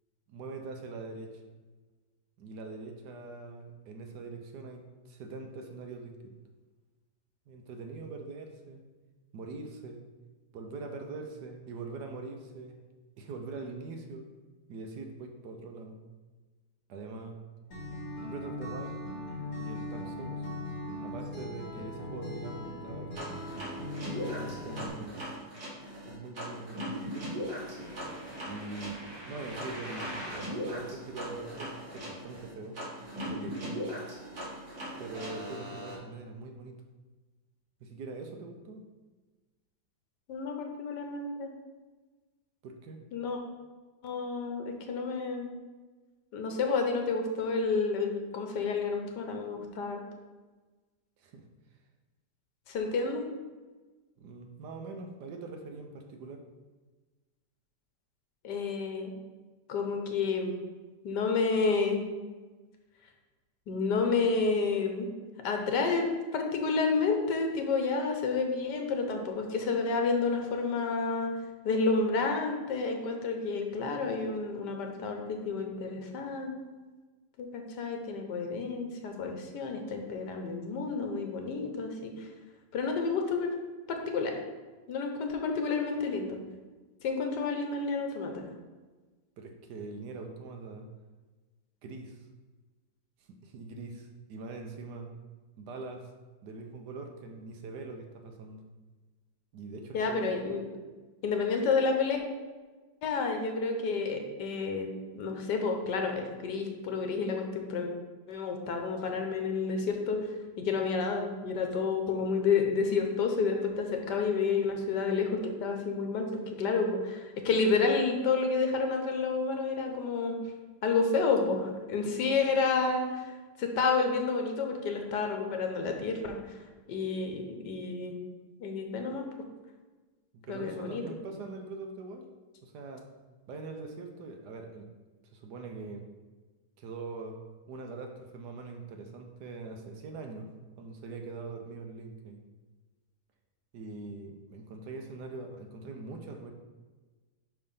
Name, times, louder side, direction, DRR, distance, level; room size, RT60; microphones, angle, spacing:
voice 1, 0.3-1.4 2.4-6.3 7.5-8.8 9.3-10.0 10.5-12.8 13.2-14.3 14.7-16.0 16.9-17.4 18.2-19.0 19.5-20.5 21.0-23.3 24.3-25.3 26.0-27.3 28.4-29.0 29.3-32.8 33.2-33.8 35.0-36.8 37.8-38.9 42.6-43.0 51.2-51.4 54.2-56.4 89.4-90.9 91.8-92.3 93.4-95.1 95.6-96.1 96.4-98.6 99.5-100.3 130.3-132.3 132.6-133.1 133.5-134.9 135.2-136.0 136.8-137.4 137.7-140.5 140.8-142.4 143.7-146.5, right 3 dB, 75° right, 4 dB, 1.4 m, -42 dB
Acoustic guitar, 17.7-24.9, left 1 dB, 55° left, 2.3 m, -39 dB
sound 1, 23.1-36.0, equal, 60° right, 2.2 m, -39 dB
voice 2, 40.3-41.5 43.1-43.4 44.0-45.5 46.3-50.0 52.7-53.3 58.4-59.1 59.7-60.5 61.0-62.0 63.7-65.1 65.4-71.3 71.6-76.5 77.4-82.3 82.7-83.5 83.9-84.3 84.9-86.4 87.0-88.4 99.9-100.6 101.2-102.2 103.0-104.9 105.1-107.9 108.3-120.4 120.8-123.3 123.6-126.6 126.9-128.1 128.6-129.3 130.5-131.0, left 4 dB, 80° left, 4 dB, 1.5 m, -30 dB
5.5 x 4.7 x 5.4 m, 1.3 s
omnidirectional pair, 1.8 m